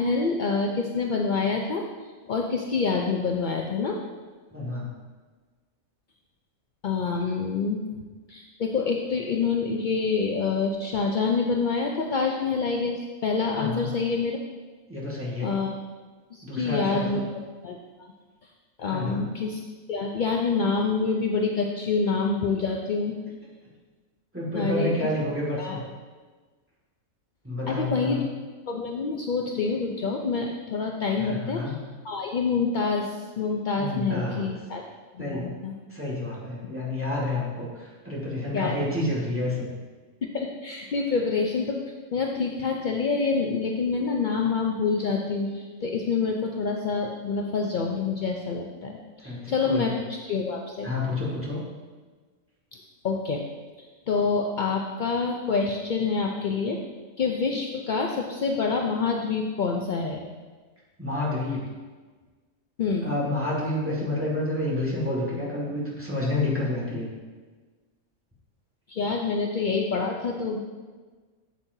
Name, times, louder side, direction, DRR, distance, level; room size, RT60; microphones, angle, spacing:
voice 1, 0.0-1.8 2.3-4.0 6.8-7.8 8.3-14.4 15.4-15.7 16.3-17.2 17.6-17.8 18.8-19.6 19.9-23.1 24.5-24.9 25.6-25.8 27.7-28.2 28.7-31.8 32.0-34.8 35.1-35.7 38.5-38.8 40.3-41.8 42.1-50.9 53.0-53.4 54.1-56.8 57.2-60.3 62.8-63.2 68.9-70.6, left 4 dB, 70° left, 1 dB, 0.4 m, -27 dB
voice 2, 4.5-4.9 13.6-13.9 14.9-15.5 16.4-17.3 18.8-19.3 24.3-25.8 27.4-28.2 31.2-31.8 33.8-34.5 35.2-35.6 35.9-39.7 49.2-50.0 50.8-51.6 61.0-61.6 63.0-67.1, left 2 dB, 10° right, -5 dB, 1.7 m, -29 dB
8.3 x 7.2 x 2.7 m, 1.4 s
omnidirectional pair, 1.5 m